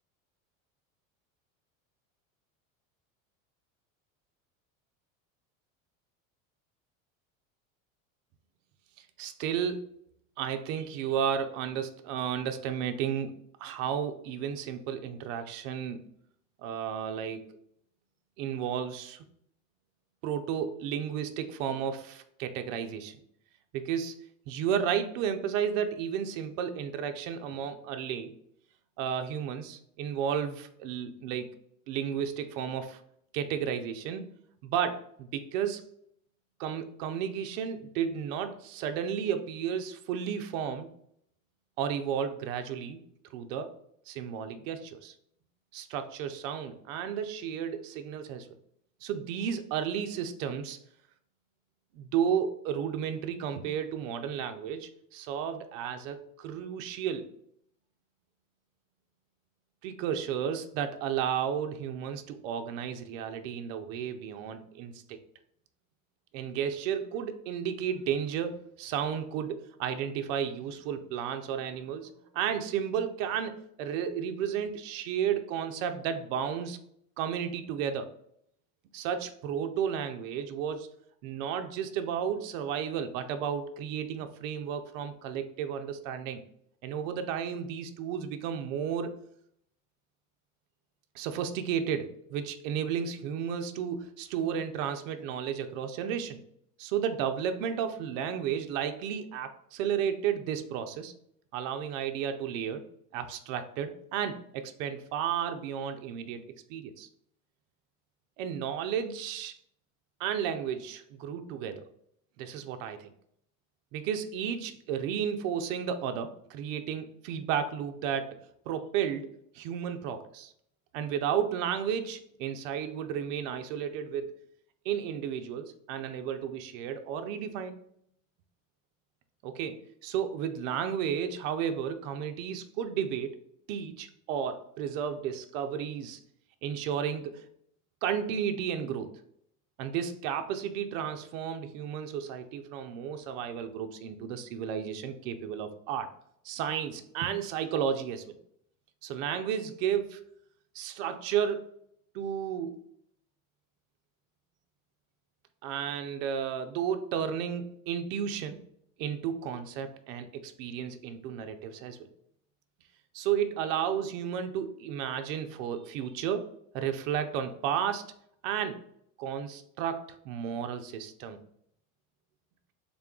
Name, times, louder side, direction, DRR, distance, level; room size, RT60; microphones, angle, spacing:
voice 1, 9.0-9.8 10.4-16.0 16.6-17.5 18.4-19.2 20.2-23.2 23.7-24.2 24.5-28.3 29.0-31.5 31.9-33.0 33.3-34.3 34.6-36.0 36.6-40.9 41.8-43.0 43.3-43.7 44.1-45.1 45.7-48.5 49.0-50.8 51.9-57.3 59.8-65.2 66.3-76.8 77.2-78.1 78.9-80.9 81.2-86.4 86.8-89.1 91.1-96.4 96.8-101.1 101.5-102.8 103.1-106.4 106.7-107.1 108.4-109.5 110.2-111.8 112.4-113.1 113.9-118.4 118.7-120.5 120.9-124.4 124.9-127.8 129.4-133.4 133.7-136.2 136.6-137.4 138.0-139.1 139.8-146.1 146.4-148.3 149.0-150.3 150.7-151.8 152.1-152.8 155.6-158.6 159.0-162.1 163.1-168.0 168.4-168.8 169.2-171.4, right 8 dB, 70° right, 8 dB, 0.5 m, -33 dB
3.6 x 2.3 x 3.6 m, 0.70 s
supercardioid pair, 105°, 41 cm